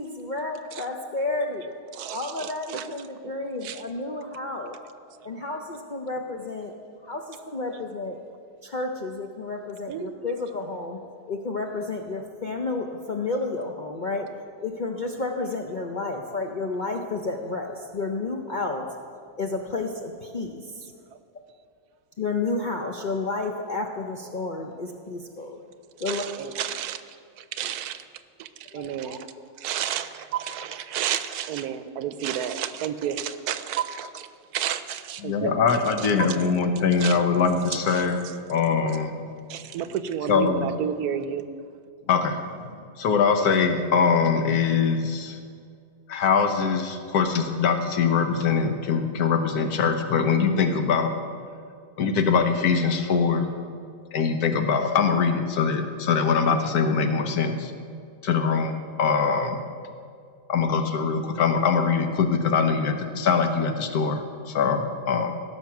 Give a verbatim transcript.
peace, rest, prosperity. All of that is in the dream. A new house. And houses can represent, houses can represent churches. It can represent your physical home. It can represent your family, familial home, right? It can just represent your life, right? Your life is at rest. Your new house is a place of peace. Your new house, your life after the storm is peaceful. Your life. Amen. Amen. I didn't see that. Thank you. Thank yeah, you. I, I did have one more thing that I would like to say. Um, I'm gonna put you on so, mute, but I do hear you. Okay. So what I'll say um, is houses, of course, as Doctor T represented, can can represent church. But when you think about when you think about Ephesians four, and you think about, I'm gonna read it so that so that what I'm about to say will make more sense to the room. Um, I'm gonna go to it real quick. I'm, I'm gonna read it quickly because I know you at the sound like you at the store. So um,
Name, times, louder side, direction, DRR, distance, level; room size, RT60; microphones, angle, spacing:
voice 1, 0.0-1.7 2.1-4.8 5.2-6.7 7.0-8.2 8.6-11.0 11.3-14.3 14.6-19.0 19.4-20.7 22.2-25.6 26.0-26.3 28.7-29.2 29.7-29.8, left 3 dB, 55° left, 2 dB, 0.5 m, -31 dB
voice 2, 1.9-2.9 3.2-3.3 3.6-3.9 8.3-8.4 9.9-10.1 21.1-21.2 26.0-28.1 28.4-29.3 29.6-36.5 37.0-37.2 37.9-38.3 38.9-39.0 39.5-41.5, right 9 dB, 80° right, 12 dB, 1.1 m, -32 dB
voice 3, 35.2-38.2 38.5-39.1 40.3-40.7 42.1-42.7 43.0-45.4 46.1-51.1 52.0-53.5 54.1-57.7 58.2-59.6 60.5-65.3, left 5 dB, 75° left, 6 dB, 1.4 m, -23 dB
16.0 x 6.6 x 5.8 m, 2.3 s
omnidirectional pair, 1.7 m